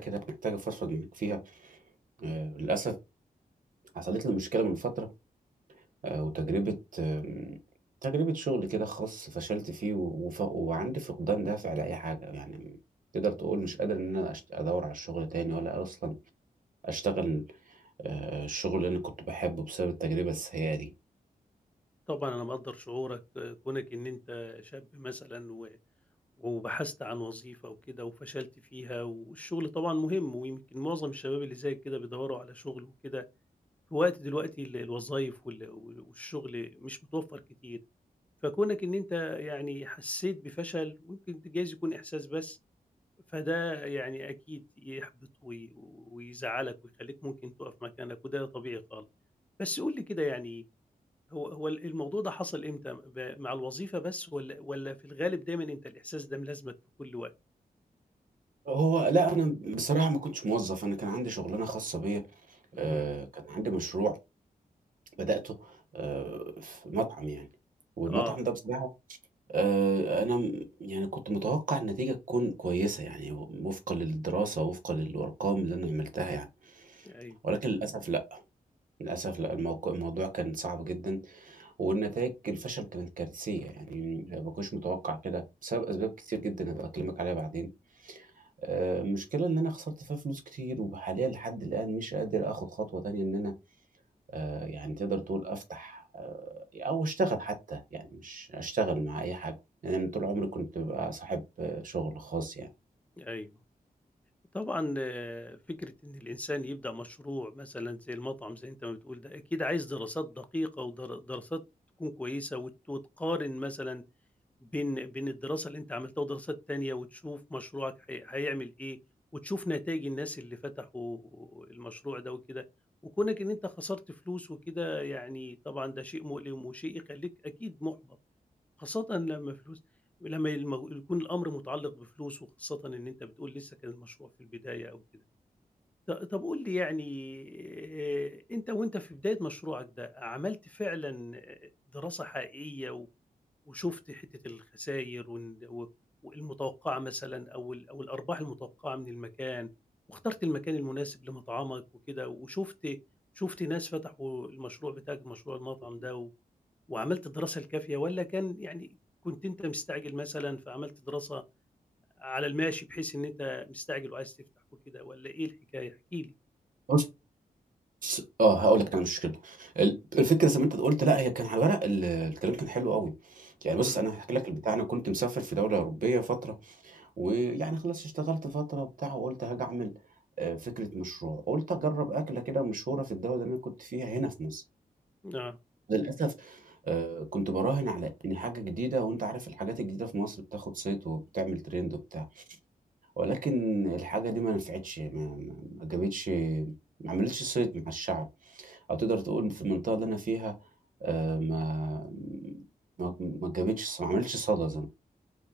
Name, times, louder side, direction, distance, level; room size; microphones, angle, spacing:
voice 1, 0.0-1.8 2.2-3.0 3.9-5.1 6.0-7.6 8.0-12.8 13.1-16.1 16.8-17.4 18.0-20.9 58.7-62.3 62.8-64.2 65.2-67.5 68.0-68.9 69.5-77.1 77.4-78.4 79.0-87.7 88.0-88.3 88.6-93.6 94.3-99.5 99.8-102.7 166.9-167.1 168.0-179.9 180.4-184.6 185.9-192.4 193.2-196.7 197.0-200.5 201.0-202.6 203.0-204.9, right 3 dB, 60° right, 1.0 m, -31 dB
voice 2, 22.1-25.8 26.4-33.2 33.9-37.8 38.4-42.6 43.3-45.1 45.4-46.7 47.0-49.1 49.6-50.6 51.3-56.7 57.0-57.3 62.7-63.1 68.1-68.4 77.0-77.4 103.2-103.5 104.5-111.6 112.0-114.0 114.6-119.0 119.3-122.6 123.0-128.2 128.8-129.8 130.2-135.0 136.1-143.1 143.7-145.9 146.2-149.7 150.1-153.0 153.4-156.3 156.9-158.9 159.2-161.4 162.2-164.4 164.9-166.3 173.8-174.1 185.2-185.6, left 1 dB, 10° left, 0.6 m, -36 dB
4.9 x 2.3 x 4.0 m
wide cardioid pair, 150°, 15 cm